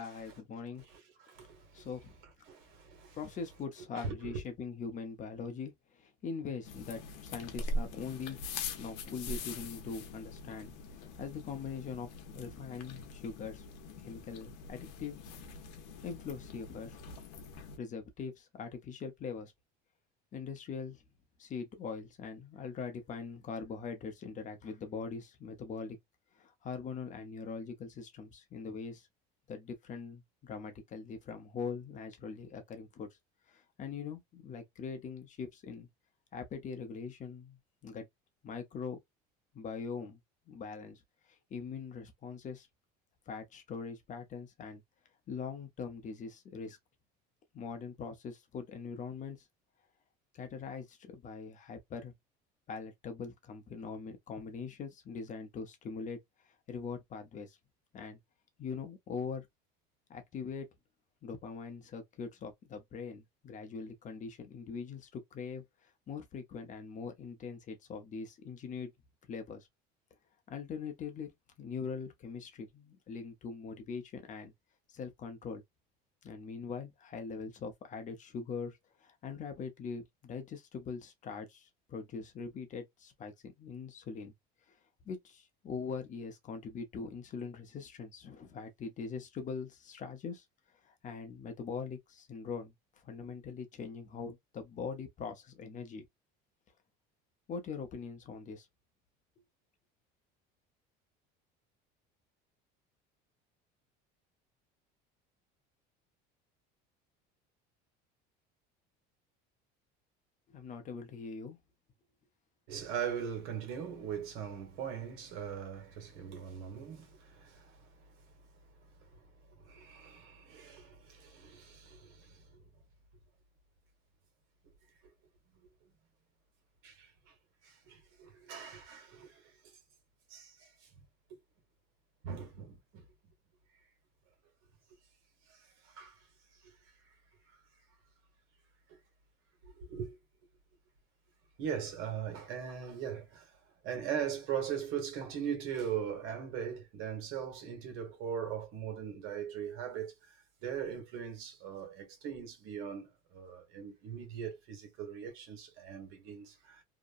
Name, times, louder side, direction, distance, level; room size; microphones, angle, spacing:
voice 1, 0.0-0.8 1.7-2.2 3.1-8.4 8.8-13.7 14.0-15.2 16.0-17.0 17.8-19.5 20.3-21.0 21.4-26.0 26.4-29.1 29.5-33.1 33.5-35.9 36.3-38.1 38.4-39.0 39.5-40.2 40.5-41.0 41.3-42.7 43.3-44.8 45.3-46.8 47.5-49.4 50.3-52.1 52.7-56.2 56.7-57.6 57.9-58.2 58.6-59.5 60.1-60.7 61.2-68.9 69.3-69.7 70.5-71.3 71.6-74.5 74.9-75.6 76.2-84.3 85.1-90.4 90.8-92.7 93.0-96.0 97.5-98.7 110.5-111.6, left 5 dB, 35° left, 0.8 m, -42 dB
voice 2, 0.9-1.9 2.5-3.2 4.0-4.4 112.7-117.8 119.1-119.2 119.6-122.4 126.8-127.1 127.6-129.4 130.3-130.5 132.2-133.0 136.0-136.1 138.9-139.0 139.6-140.2 141.6-143.5 143.8-150.3 150.6-156.8, right 8 dB, 70° right, 1.4 m, -40 dB
sound 1, 6.6-17.8, left 1 dB, 80° left, 0.8 m, -42 dB
2.9 x 2.2 x 2.5 m
cardioid pair, 120°, 21 cm